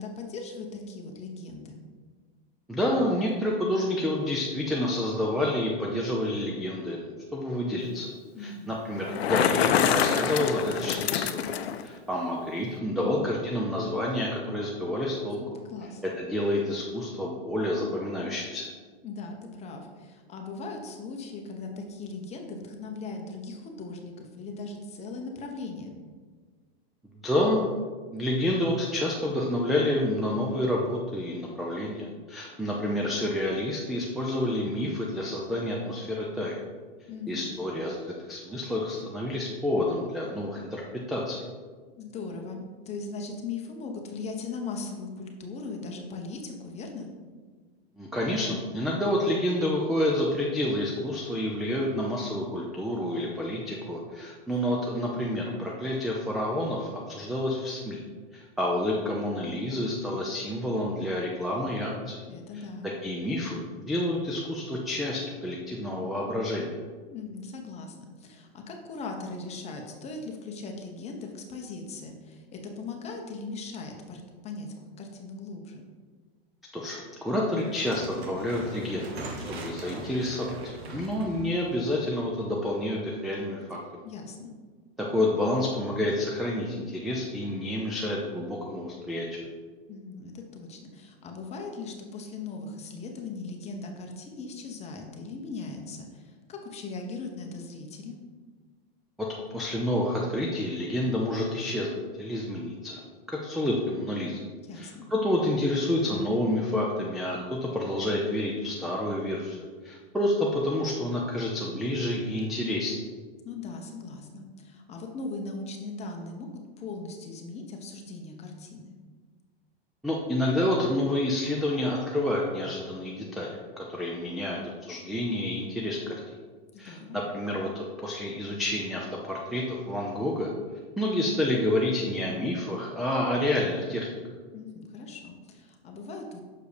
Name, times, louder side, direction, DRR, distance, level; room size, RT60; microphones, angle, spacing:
voice 1, 0.0-1.8 8.3-8.8 12.9-13.4 15.4-16.0 19.0-25.9 37.1-37.5 42.0-47.1 62.3-62.9 67.1-75.8 84.0-84.5 89.9-98.2 104.7-105.1 113.4-116.5 116.8-119.0 126.7-127.2 134.5-136.4, left 3 dB, 20° left, 3 dB, 0.9 m, -39 dB
voice 2, 2.7-8.1 8.4-15.4 16.2-18.7 27.2-27.6 28.1-36.6 37.3-40.8 41.1-41.4 48.0-58.0 58.3-62.2 63.0-66.8 76.7-79.2 79.5-83.8 85.1-89.5 99.5-103.0 103.3-104.4 104.7-112.9 120.0-126.4 126.8-130.5 131.0-134.1, left 1 dB, ahead, -2 dB, 0.4 m, -29 dB
Bicycle, 9.0-11.8, left 9 dB, 85° left, 0.6 m, -26 dB
sound 1, 77.6-82.7, right 1 dB, 80° right, 1.5 m, -41 dB
6.5 x 4.6 x 5.0 m, 1.5 s
hypercardioid pair, 140°, 30 cm